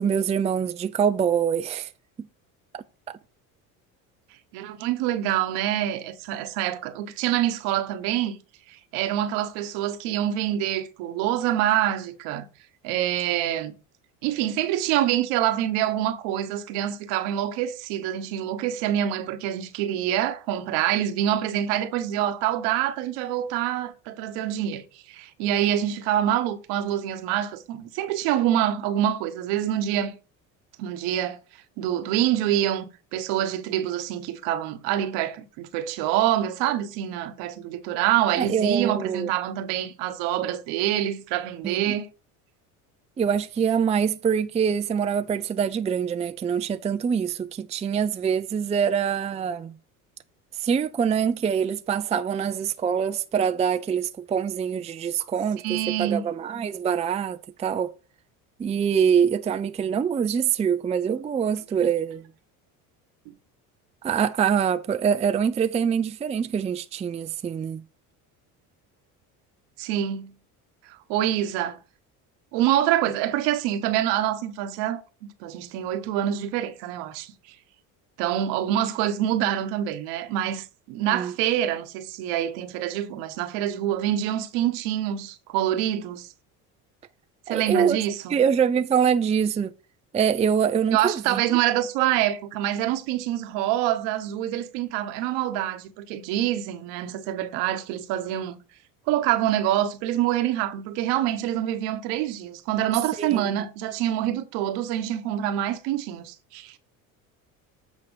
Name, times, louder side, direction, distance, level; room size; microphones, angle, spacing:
voice 1, 0.0-1.9 2.2-2.3 2.7-3.2 38.4-39.3 41.6-42.0 43.2-49.7 50.6-57.9 58.6-62.2 64.0-67.8 81.1-81.3 87.5-88.0 88.3-89.7 90.1-91.4 103.2-103.5, right 7 dB, 15° right, 0.4 m, -24 dB
voice 2, 4.5-8.4 8.7-12.5 12.8-13.7 14.2-30.2 30.8-31.4 31.8-42.1 55.6-56.2 69.8-70.3 70.9-71.8 72.5-77.3 78.2-86.3 87.5-88.4 90.9-98.6 99.1-106.8, right 12 dB, 70° right, 1.1 m, -26 dB
8.4 x 4.1 x 5.0 m
hypercardioid pair, 75°, 44 cm